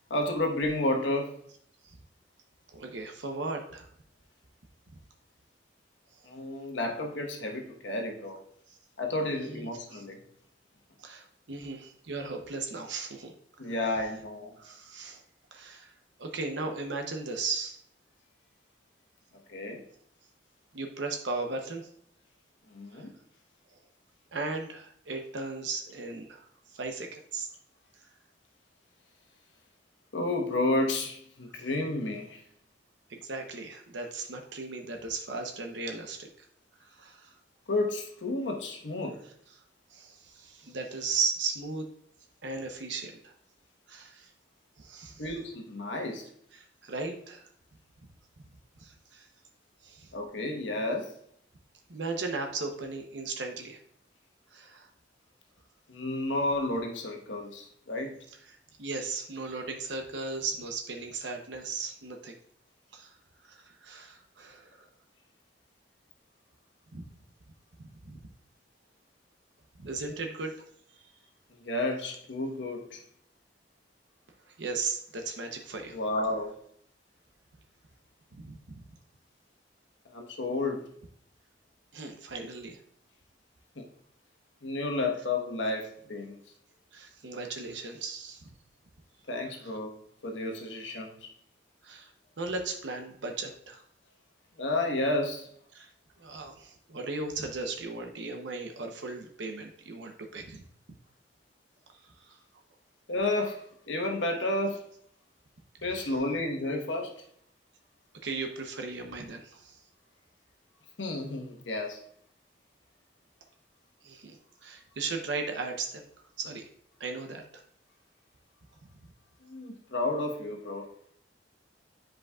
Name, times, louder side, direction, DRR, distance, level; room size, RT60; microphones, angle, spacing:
voice 1, 0.1-1.3 6.2-8.4 9.0-10.2 13.6-14.5 19.5-19.8 22.7-23.1 30.1-32.4 37.7-39.2 45.2-46.3 50.1-51.1 55.9-58.1 71.6-73.0 75.9-76.6 80.0-80.9 83.8-83.9 84.6-86.4 89.3-90.0 90.2-91.3 94.6-95.5 103.1-104.9 105.8-107.2 111.0-112.0 119.5-120.9, left 2 dB, 85° left, 2 dB, 1.2 m, -31 dB
voice 2, 2.7-3.9 6.1-6.2 9.3-10.0 11.0-13.3 13.7-13.8 14.6-15.2 15.5-15.9 16.2-17.8 20.7-21.9 22.9-23.0 24.3-27.5 33.1-36.5 36.8-37.3 39.9-41.9 42.4-43.3 43.9-44.3 44.8-45.2 46.5-47.5 48.8-49.3 49.8-50.1 51.9-53.8 54.5-54.9 58.4-62.4 62.9-63.2 63.4-64.9 66.9-67.1 67.8-68.2 69.8-70.6 71.0-71.1 74.5-76.0 78.3-78.8 81.9-82.8 86.9-88.5 91.8-92.1 92.4-93.8 95.7-95.9 96.2-100.6 102.0-102.4 105.9-106.1 108.2-109.8 114.0-116.1 116.4-116.6 117.0-117.6, right 3 dB, 70° right, 3 dB, 0.8 m, -37 dB
9.9 x 5.1 x 2.4 m, 0.66 s
head